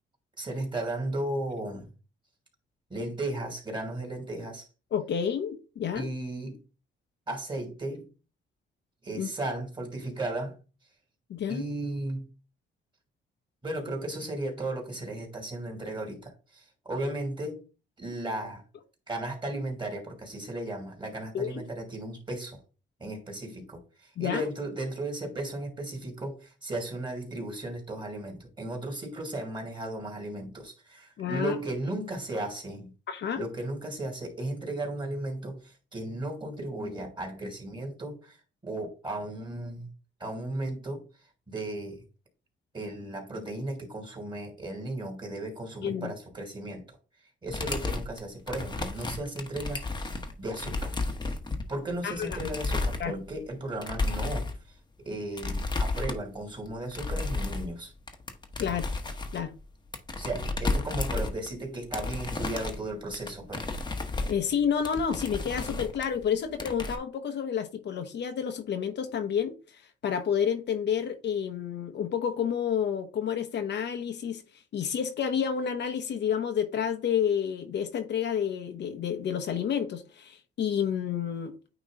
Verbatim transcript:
se le está dando lentejas, granos de lentejas Ok, ya. y aceite, eh, Mm, sal fortificada ya. y bueno, creo que eso sería todo lo que se les está haciendo entrega ahorita. Obviamente, la canasta alimentaria, porque así se le llama, la canasta Sí, alimentaria tiene un peso en específico. Y ya. dentro, dentro de ese peso en específico se hace una distribución de estos alimentos. En otros ciclos se han manejado más alimentos. Ah, Lo que nunca se hace, lo ajá. que nunca se hace es entregar un alimento que no contribuya al crecimiento o a un, a un aumento de el- la proteína que consume el niño o que debe consumir para Entiendo. su crecimiento. Eso es lo que nunca se hace. Por ejemplo, no se hace entrega de azúcar. ¿Por qué no se hace Ah, entrega de azúcar? claro. Porque el programa no eh, aprueba el consumo de azúcares en niños. Claro, claro. O sea, esto es como por decirte que está bien estudiado todo el proceso, pues. Eh, sí, no, no, no, sí me queda súper claro y por eso te preguntaba un poco sobre las tipologías de los suplementos también, para poder entender eh, un poco cómo, cómo era este análisis y si es que había un análisis, digamos, detrás de, de esta entrega de, de- de- de los alimentos. Y, mm,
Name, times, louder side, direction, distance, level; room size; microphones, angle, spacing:
voice 1, 0.4-1.9 2.9-4.7 5.9-6.6 7.3-8.1 9.0-10.5 11.5-12.2 13.6-17.6 18.0-18.6 19.1-22.6 23.0-32.9 33.3-38.4 38.6-39.9 40.2-41.0 41.5-42.0 42.7-46.8 47.4-49.8 50.4-50.9 51.7-54.5 55.0-57.9 60.2-63.7, right 1 dB, 25° right, 3.2 m, -35 dB
voice 2, 4.9-6.1 9.1-9.3 11.3-11.6 21.3-21.6 24.2-24.5 31.2-31.6 33.1-33.5 45.8-46.1 52.0-52.5 53.0-53.1 58.6-58.9 59.3-59.5 64.3-69.6 70.0-74.4 74.7-81.6, left 8 dB, 65° left, 0.9 m, -29 dB
sound 1, 47.5-53.5 53.8-54.6 55.4-56.4 56.7-57.8 58.1-61.6 61.9-66.2 66.5-67.0, left 3 dB, 20° left, 1.1 m, -32 dB
9.1 x 3.1 x 3.7 m
cardioid pair, 90°, 20 cm